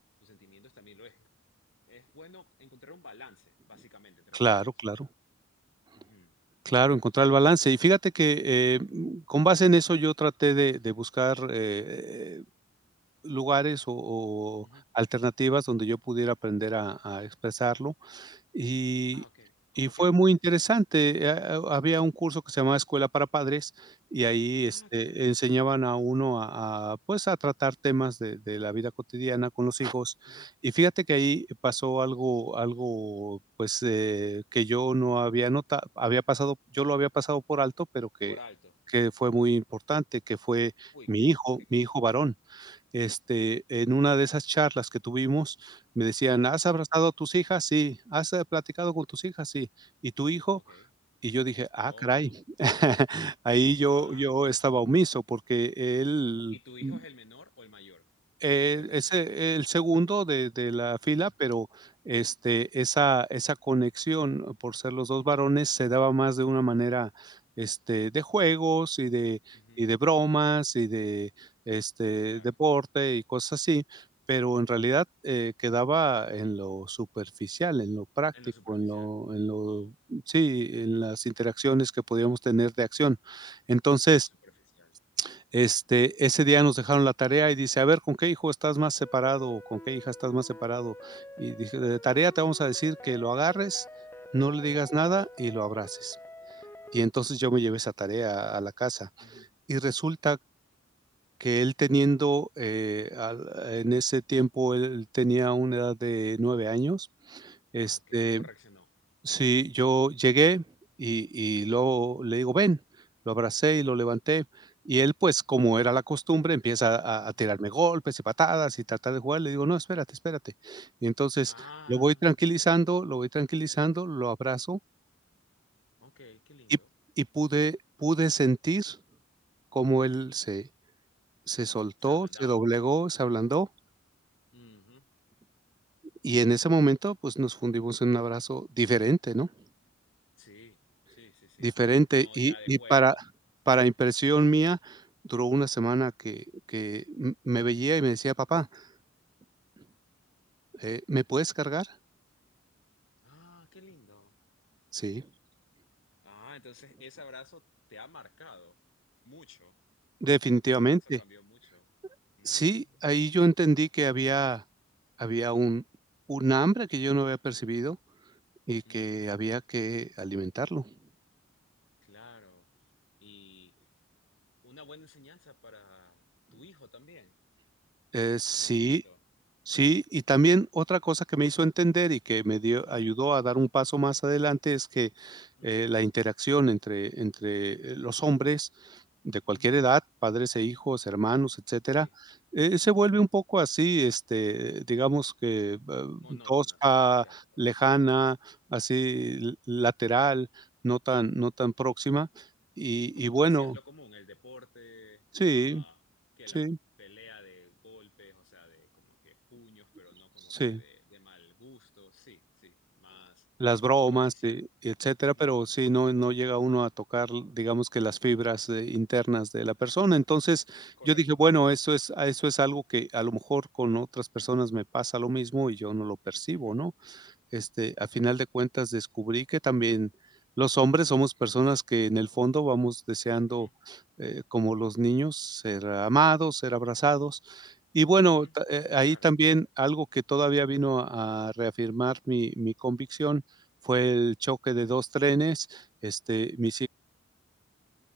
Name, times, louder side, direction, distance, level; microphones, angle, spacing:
voice 1, 0.2-1.3 1.9-4.7 6.0-6.3 14.6-14.8 19.1-20.3 24.6-25.3 30.3-30.5 34.9-35.3 38.3-38.7 40.9-41.3 41.7-41.9 46.6-46.8 50.5-50.9 51.8-52.3 53.9-54.7 56.5-58.1 58.7-59.3 61.1-61.3 65.2-65.4 69.5-69.8 72.2-72.6 78.3-79.3 79.6-79.9 84.1-84.9 99.2-99.5 106.5-106.7 107.8-108.9 117.4-117.6 121.5-122.3 126.0-126.9 132.0-132.6 134.5-135.1 140.4-140.8 141.1-141.7 142.1-143.2 153.2-154.3 156.2-157.6 157.9-158.7 159.2-159.7 160.6-161.9 162.4-162.9 168.8-169.3 172.0-172.7 173.2-173.7 174.6-176.2 176.5-177.3 178.5-179.2 182.8-183.1 185.6-185.8 189.5-189.8 191.9-192.1 196.2-196.9 197.2-197.3 203.1-206.0 206.4-206.6 207.0-213.5 214.0-214.6 215.2-215.6 221.0-221.4 226.5-226.8 233.5-233.7 238.3-238.5 239.0-239.3, left 3 dB, 80° left, 4.7 m, -51 dB
voice 2, 4.3-5.1 6.7-12.4 13.2-14.7 14.9-19.2 19.8-38.3 38.9-49.7 50.0-50.6 51.2-52.3 52.6-56.5 56.8-57.0 58.4-78.3 78.7-84.3 85.2-93.8 94.3-96.2 96.9-99.4 99.7-100.4 101.4-108.4 109.2-110.6 111.0-112.8 113.3-120.4 120.6-121.5 121.9-124.8 126.7-126.8 127.2-129.0 129.7-130.7 131.5-133.7 136.2-139.5 141.6-143.2 143.7-145.0 145.3-148.9 150.8-151.9 154.9-155.2 160.2-161.2 162.4-164.6 165.2-165.8 166.3-168.0 168.7-170.9 178.1-179.0 179.7-192.1 192.5-196.2 196.5-202.4 202.8-203.7 205.3-205.8 206.5-206.8 210.5-210.8 213.6-230.1 230.6-243.4 243.8-246.9, right 3 dB, 20° right, 0.3 m, -26 dB
sound 1, 89.0-97.0, left 1 dB, 10° left, 3.5 m, -46 dB
head